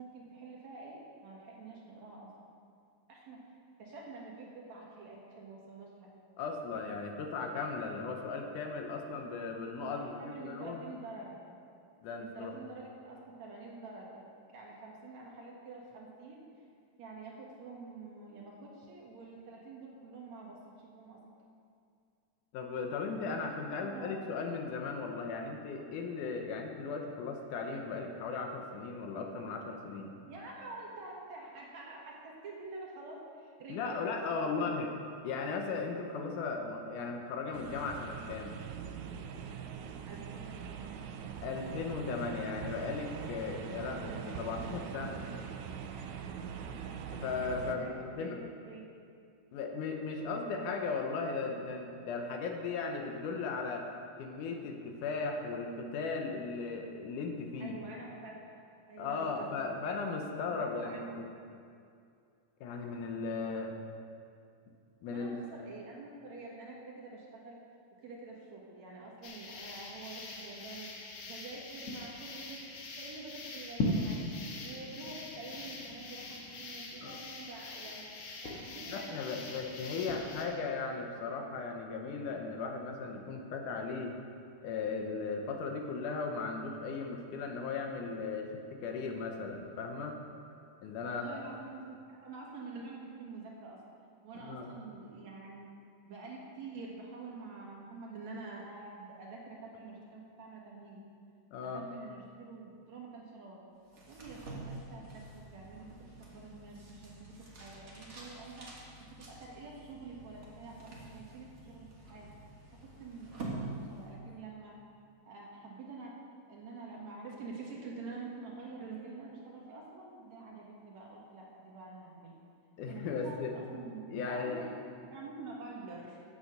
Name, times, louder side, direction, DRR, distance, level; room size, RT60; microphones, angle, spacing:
voice 1, 0.0-2.3 3.1-3.4 3.8-6.1 9.8-11.4 12.2-14.2 14.5-16.4 17.0-21.2 23.6-24.1 30.3-32.2 32.4-34.8 40.1-41.0 41.6-41.7 47.7-48.9 57.6-58.3 58.9-59.5 60.5-61.1 65.1-67.6 68.0-70.9 71.3-72.6 72.9-74.3 74.6-78.0 78.4-79.9 80.2-80.3 91.0-93.8 94.2-95.6 96.0-101.0 101.7-103.6 104.1-105.9 106.2-108.7 109.0-112.3 112.8-114.8 115.2-116.1 116.5-122.3 122.9-126.2, right 3 dB, 60° right, -3 dB, 2.7 m, -47 dB
voice 2, 6.4-10.8 12.0-12.5 22.5-30.1 33.7-34.9 35.2-38.6 41.4-45.3 47.1-48.5 49.5-53.9 54.2-57.8 59.0-61.3 62.6-63.8 65.0-65.4 77.0-77.2 78.9-84.2 84.6-90.2 90.8-91.5 94.4-94.7 101.5-101.9 122.8-123.6 124.1-124.6, left 4 dB, 80° left, 3 dB, 2.4 m, -37 dB
sound 1, 37.5-47.8, right 7 dB, 80° right, 1.9 m, -42 dB
sound 2, 69.2-80.4, left 2 dB, 60° left, 1.8 m, -40 dB
sound 3, 103.9-114.4, right 2 dB, 40° right, 1.0 m, -47 dB
8.7 x 8.2 x 6.6 m, 2.4 s
omnidirectional pair, 3.7 m